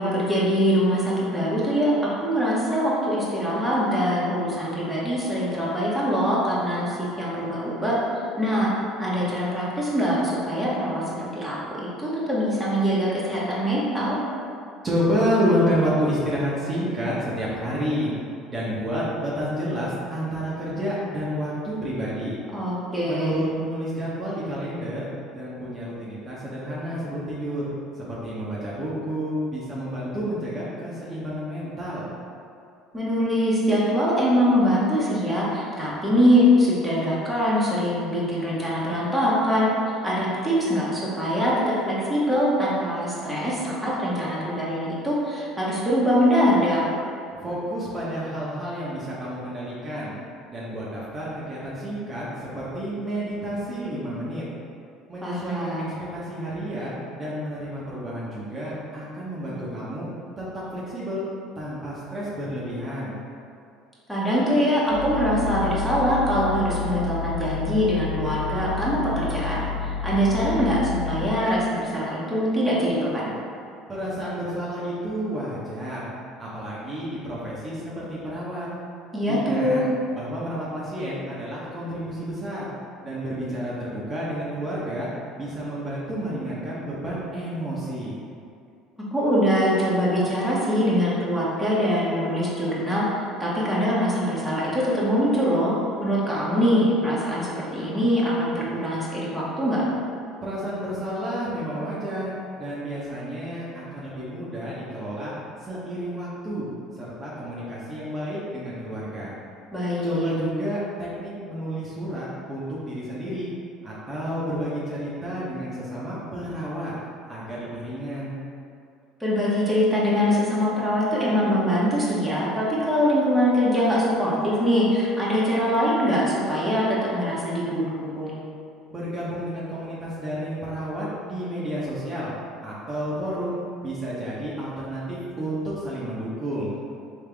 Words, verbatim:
kerja di rumah sakit baru tuh ya, aku ngerasa waktu istirahat dan urusan pribadi sering terabaikan loh karena shift yang berubah-ubah. Nah, ada cara praktis nggak supaya perawat seperti aku itu tetap bisa menjaga kesehatan mental? Coba luangkan waktu istirahat singkat setiap hari dan buat batas jelas antara kerja dan waktu pribadi. Oke, Perlu menulis jadwal di kalender dan punya rutinitas sederhana sebelum tidur, seperti membaca buku, bisa membantu menjaga keseimbangan mental. menulis jadwal emang membantu sih ya, tapi nih shift dadakan sering bikin rencana berantakan. Ada tips nggak supaya tetap fleksibel tanpa stres saat rencana pribadi itu harus berubah mendadak? Fokus pada hal-hal yang bisa kamu kendalikan dan buat daftar kegiatan singkat seperti meditasi lima menit. Menyesuaikan Paham. ekspektasi harian dan menerima perubahan juga akan membantu kamu tetap fleksibel tanpa stres berlebihan. Kadang tuh ya, aku merasa bersalah kalau harus membatalkan janji dengan keluarga karena pekerjaan. Ada cara nggak supaya rasa bersalah itu tidak jadi beban? Perasaan bersalah itu wajar, apalagi di profesi seperti perawat. Iya Ingat tuh, bahwa merawat pasien adalah kontribusi besar dan berbicara terbuka dengan keluarga bisa membantu meringankan beban emosi. aku udah coba bicara sih dengan keluarga dan menulis jurnal, tapi kadang rasa bersalah itu tetap muncul loh. Menurut kamu nih, perasaan seperti ini akan berkurang seiring waktu nggak? Perasaan bersalah memang wajar dan biasanya akan lebih mudah dikelola seiring waktu serta komunikasi yang baik dengan keluarga. Coba Baik. juga teknik menulis surat untuk diri sendiri atau berbagi cerita dengan sesama perawat agar lebih ringan. Berbagi cerita dengan sesama perawat itu emang membantu sih ya, tapi kalau lingkungan kerja nggak suportif nih, ada cara lain nggak supaya tetap merasa didukung? Bergabung dengan komunitas daring perawat di media sosial atau forum bisa jadi alternatif untuk saling mendukung.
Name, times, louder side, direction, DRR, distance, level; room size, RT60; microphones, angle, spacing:
voice 1, 0.0-8.0 8.4-8.7 9.0-14.2 22.5-23.4 32.9-39.7 40.0-46.8 55.2-55.9 64.1-73.3 79.1-79.8 89.1-93.0 93.4-95.7 96.0-99.9 109.7-110.3 119.2-128.3, equal, 5° right, -7 dB, 1.1 m, -23 dB
voice 2, 14.8-18.1 18.5-22.4 23.0-27.7 28.1-32.1 47.3-50.1 50.5-54.4 55.1-60.1 60.4-61.2 61.6-63.2 73.9-76.1 76.4-78.7 79.3-79.8 80.1-82.7 83.0-85.1 85.4-88.2 100.4-105.3 105.6-106.7 107.0-109.3 110.0-113.5 113.8-116.9 117.3-118.4 128.9-132.3 132.6-136.7, equal, 25° right, -8 dB, 0.9 m, -30 dB
sound 1, 64.9-71.4, left 6 dB, 85° right, 0.8 m, -30 dB
3.5 x 2.9 x 3.4 m, 2.4 s
supercardioid pair, 90°, 0 cm